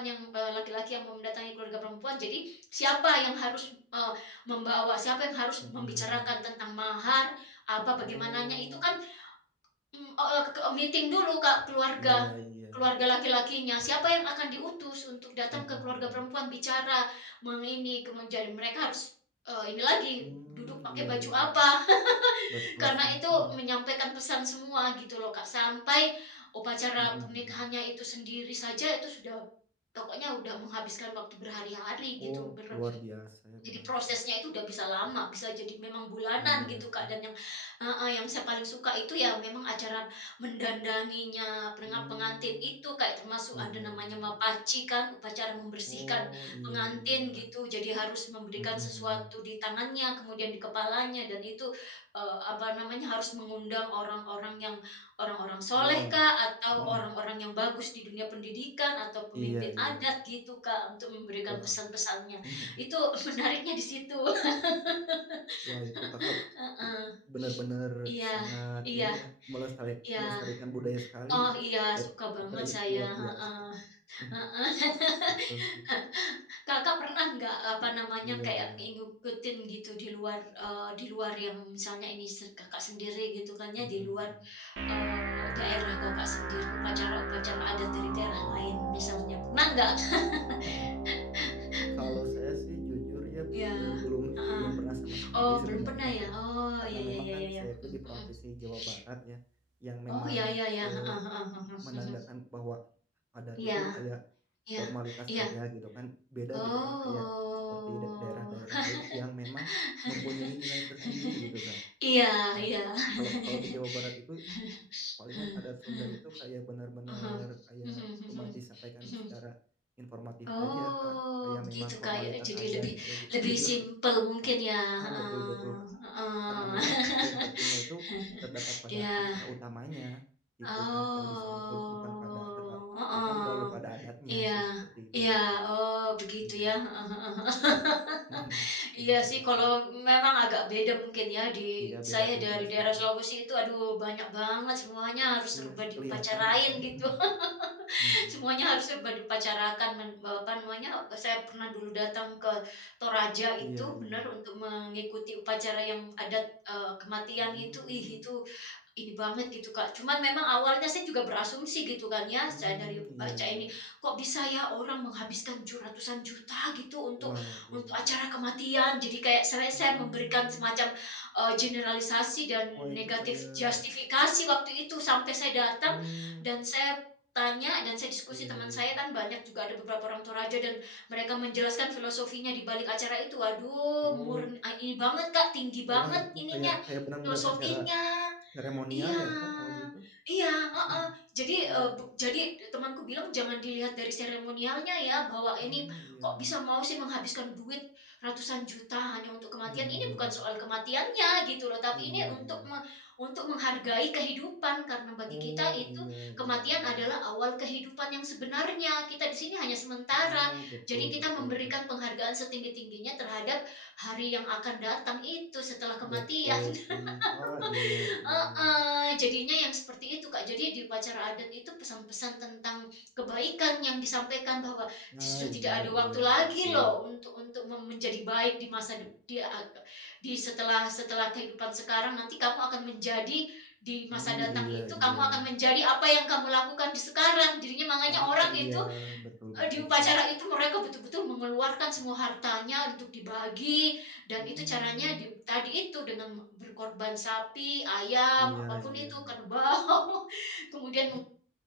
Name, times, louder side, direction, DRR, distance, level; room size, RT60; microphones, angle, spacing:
voice 1, 0.0-9.3 9.9-12.3 12.7-19.1 19.4-20.2 20.6-29.4 29.9-32.5 33.6-65.8 66.2-67.1 67.5-67.6 68.1-69.2 70.0-70.5 71.3-92.1 93.5-94.0 94.4-94.7 95.1-98.2 98.7-99.0 100.1-102.2 103.6-103.9 104.7-104.9 105.3-105.5 106.5-109.1 109.6-110.4 110.6-114.1 114.4-116.4 117.1-117.4 117.8-118.5 119.0-119.3 120.5-129.5 130.6-133.7 134.3-134.8 135.1-147.3 147.9-156.4 156.7-173.2 173.5-177.0 177.3-186.7 187.2-188.6 188.9-189.9 190.3-191.1 191.4-216.8 217.2-229.0 229.3-239.1 239.5-251.2, left 2 dB, 65° left, 0 dB, 1.0 m, -32 dB
voice 2, 5.6-6.3 8.0-8.8 12.0-12.8 15.5-16.2 20.2-21.6 22.5-23.5 27.0-27.6 32.2-33.9 36.4-37.1 41.8-42.8 43.5-44.3 45.9-47.4 48.5-49.3 55.8-56.2 56.8-57.0 59.3-60.1 61.5-61.8 62.4-62.8 65.6-66.4 67.3-71.6 71.9-72.0 72.5-73.6 74.2-74.4 75.5-75.8 78.2-78.8 83.8-84.4 88.0-89.1 90.8-90.9 92.0-93.5 93.7-96.3 96.8-99.4 99.8-101.1 101.8-102.8 103.3-104.2 104.8-107.2 107.7-109.7 110.1-111.8 112.6-112.7 113.2-114.4 115.2-118.0 118.3-119.5 120.0-121.1 121.4-123.8 124.4-124.5 125.0-125.7 126.5-126.9 127.2-128.0 128.4-129.1 129.3-130.2 130.6-132.8 133.3-134.6 135.0-135.1 136.4-136.8 138.3-138.7 139.0-139.1 139.6-139.7 141.8-143.0 145.5-147.1 148.0-148.4 153.6-154.2 157.4-158.2 162.5-163.7 167.2-168.0 169.7-170.7 172.7-173.8 175.9-176.5 178.3-178.9 184.0-184.5 185.9-186.3 186.5-187.9 188.5-190.0 190.9-191.1 191.6-192.0 195.6-196.5 199.6-200.4 201.9-202.7 205.3-206.9 210.1-211.7 216.0-218.7 225.1-226.3 226.6-226.9 234.1-235.4 238.1-240.1 244.4-245.2 248.4-249.3 251.1-251.2, right 2 dB, 10° right, 4 dB, 0.4 m, -42 dB
sound 1, 84.8-98.7, right 2 dB, 90° right, 0.4 m, -37 dB
2.8 x 2.2 x 2.9 m, 0.43 s
head